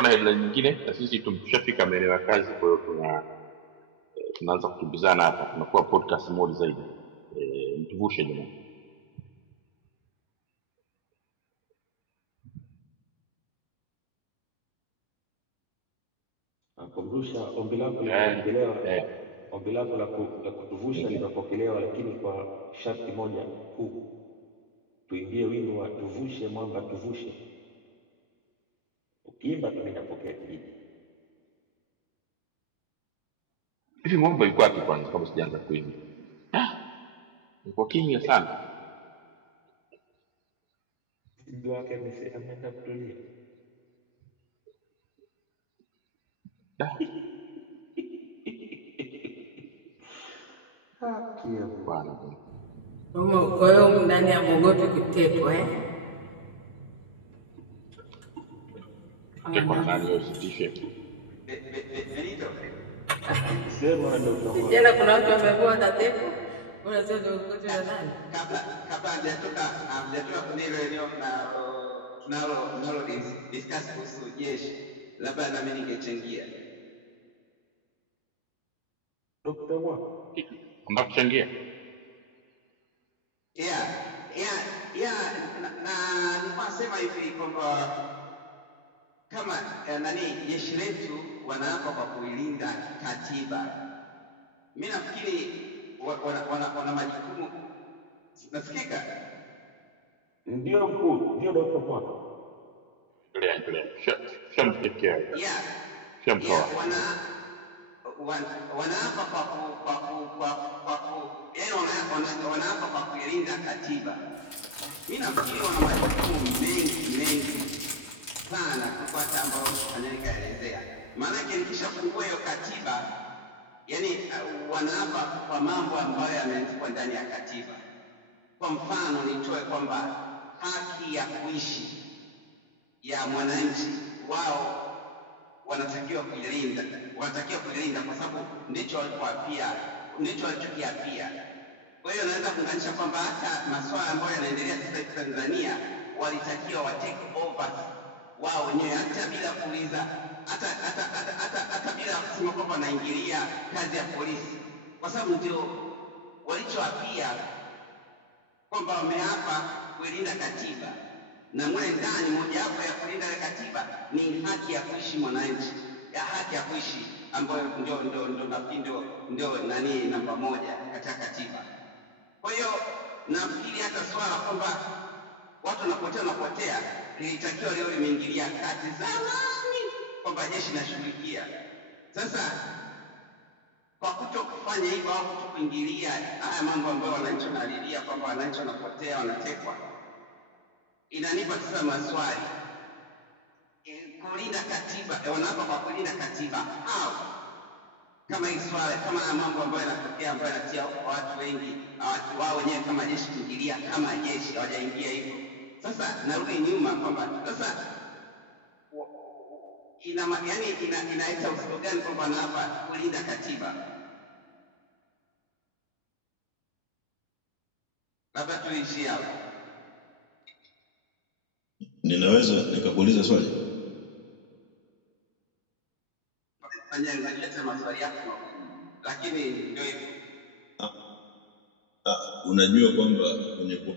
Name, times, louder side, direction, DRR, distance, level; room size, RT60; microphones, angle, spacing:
voice 1, 0.0-3.2 4.2-6.8 7.3-8.5 18.1-18.4 18.8-19.1 21.0-21.2 34.0-36.0 36.5-36.8 37.8-38.5 46.8-47.0 51.9-52.3 59.5-60.8 80.9-81.5 103.3-104.2 104.6-105.3 106.2-106.7, right 11 dB, 85° right, 10 dB, 2.5 m, -25 dB
voice 2, 16.8-18.8 19.5-20.3 20.7-22.4 22.7-23.5 23.7-23.9 25.1-27.2 29.4-30.6 41.5-43.1 50.0-50.6 51.0-52.0 63.6-64.7 79.4-80.0 100.5-102.0, equal, 25° right, -3 dB, 2.3 m, -30 dB
voice 3, 52.8-55.8 58.7-58.8 59.4-60.2 60.8-60.9 62.9-63.8 64.5-68.1, right 3 dB, 55° right, -1 dB, 3.0 m, -22 dB
voice 4, 61.2-62.5 67.7-67.9 68.3-74.7 75.2-76.5 83.6-84.6 84.9-88.0 89.3-93.7 94.8-95.5 96.0-97.5 98.4-99.1 105.3-105.6 106.4-107.1 108.0-110.6 110.8-114.2 115.1-117.7 118.5-120.8 121.1-123.0 123.9-127.8 128.6-130.1 130.6-131.9 133.0-134.7 135.6-136.8 137.2-139.8 140.1-141.3 142.0-145.8 146.1-147.8 148.4-150.1 150.5-154.5 155.0-155.7 156.4-157.4 158.7-159.7 160.0-161.0 161.5-165.7 166.1-171.6 172.4-172.8 173.3-174.8 175.6-176.9 177.2-179.9 180.2-181.5 182.1-182.8 184.0-189.8 191.1-192.5 193.8-197.2 198.3-201.7 202.0-205.4 205.8-207.7 208.9-209.8 210.0-213.8 218.3-219.2 226.7-228.7 229.0-230.0, left 1 dB, 80° left, -5 dB, 6.4 m, -31 dB
Chewing mastication, 114.4-120.4, left 1 dB, 25° left, 1.7 m, -31 dB
voice 5, 222.0-223.5 230.8-230.9 232.1-233.9, left 7 dB, 60° left, 1 dB, 2.9 m, -22 dB
27.5 x 25.0 x 5.3 m, 2.3 s
omnidirectional pair, 4.0 m